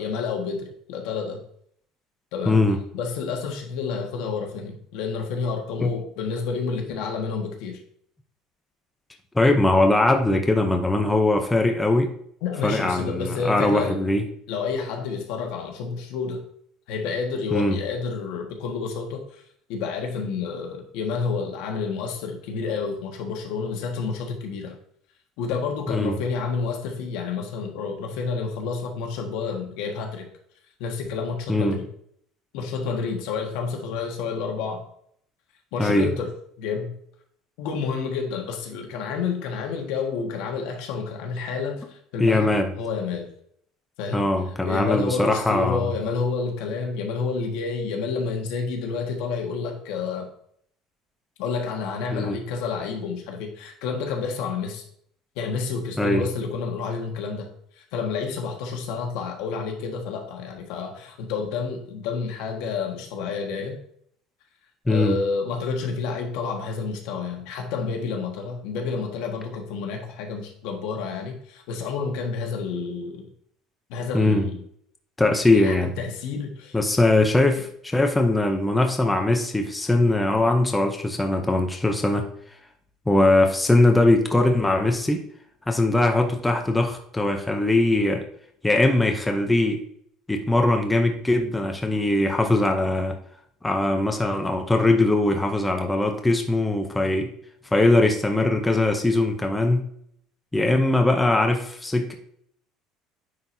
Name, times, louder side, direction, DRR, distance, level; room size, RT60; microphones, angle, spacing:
voice 1, 0.0-1.4 2.3-2.6 2.9-7.8 12.4-14.0 14.5-16.4 16.9-19.4 19.7-24.8 25.4-30.3 30.8-31.8 32.5-34.8 35.7-36.3 36.6-36.9 37.6-43.3 44.0-44.2 44.6-50.3 51.4-54.8 55.3-57.5 57.8-63.8 64.9-73.2 73.9-74.6 75.5-76.8 77.5-77.6, left 5 dB, 75° left, 2 dB, 1.5 m, -29 dB
voice 2, 2.5-2.8 5.8-5.9 9.3-12.1 12.6-14.2 17.5-17.8 25.9-26.2 31.5-31.8 35.8-36.1 42.2-42.7 44.1-45.8 52.1-52.3 56.0-56.2 64.9-65.2 74.1-74.4 75.2-75.9 76.7-82.2 83.1-85.2 85.7-88.2 88.6-89.8 90.3-93.2 93.6-97.3 97.7-99.8 100.5-102.1, left 2 dB, 10° left, 3 dB, 0.6 m, -21 dB
9.3 x 4.6 x 2.7 m, 0.66 s
cardioid pair, 155°, 0 cm